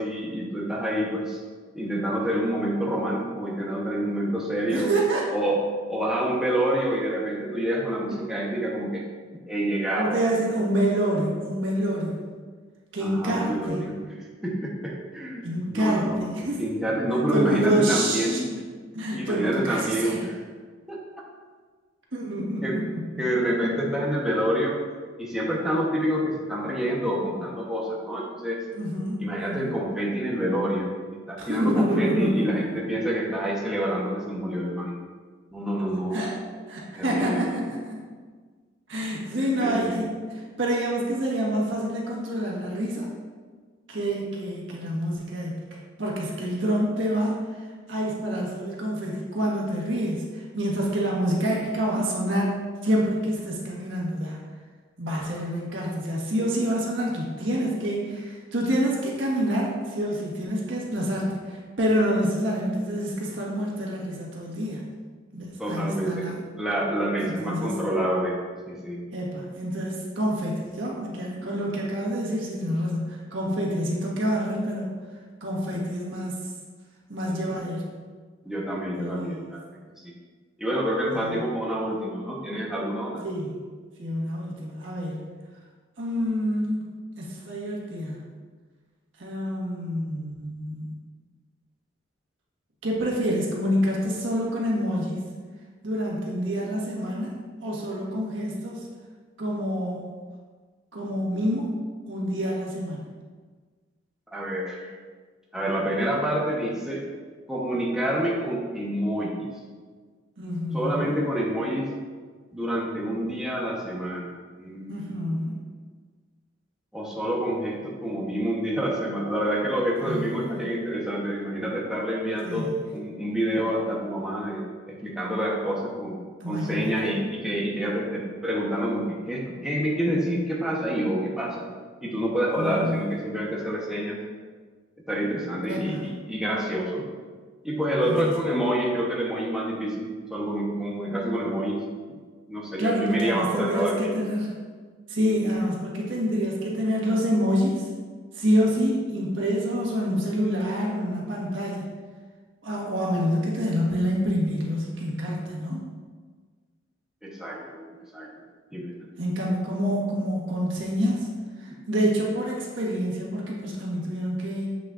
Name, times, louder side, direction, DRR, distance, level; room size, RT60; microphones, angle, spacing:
voice 1, 0.0-1.4 1.7-4.9 5.3-5.6 5.9-9.0 9.5-10.2 13.0-14.2 14.4-16.2 16.6-18.5 19.1-20.4 20.9-21.0 22.6-22.8 23.2-24.8 25.2-28.6 29.2-35.0 35.5-36.2 36.9-37.6 39.3-39.9 65.6-66.2 66.6-68.4 68.7-69.0 77.4-77.6 78.4-79.8 80.0-80.1 80.6-83.3 104.3-104.9 105.5-107.1 107.5-109.5 110.7-111.9 112.5-114.3 114.6-115.1 116.9-126.2 126.5-131.7 132.0-134.2 135.1-137.1 137.6-141.8 142.1-142.2 142.5-144.2 145.4-145.5 157.2-157.8 158.1-158.3 158.7-159.0, right 1 dB, 5° right, -4 dB, 0.9 m, -27 dB
voice 2, 4.7-5.3 10.0-12.2 12.9-13.9 15.4-16.6 17.3-18.6 18.9-20.2 22.1-23.2 28.7-29.7 31.4-32.6 36.1-36.3 36.7-37.9 38.9-40.1 40.6-43.1 43.9-45.6 46.0-52.6 52.8-54.4 55.0-64.9 65.3-66.4 67.2-67.7 69.1-74.9 75.4-76.4 77.1-77.9 78.9-79.5 81.1-81.4 83.2-83.6 84.0-85.4 86.0-88.2 89.2-90.9 92.8-95.2 95.8-97.3 97.6-98.9 99.4-100.1 100.9-101.8 102.1-103.0 110.4-111.2 114.9-115.6 120.0-120.3 122.4-122.7 126.4-127.0 132.6-133.1 135.7-136.0 138.0-138.3 142.8-144.5 145.1-147.9 148.3-151.9 152.6-155.8 159.2-161.3 161.6-164.7, equal, 80° right, -3 dB, 1.5 m, -27 dB
7.5 x 6.3 x 2.4 m, 1.5 s
head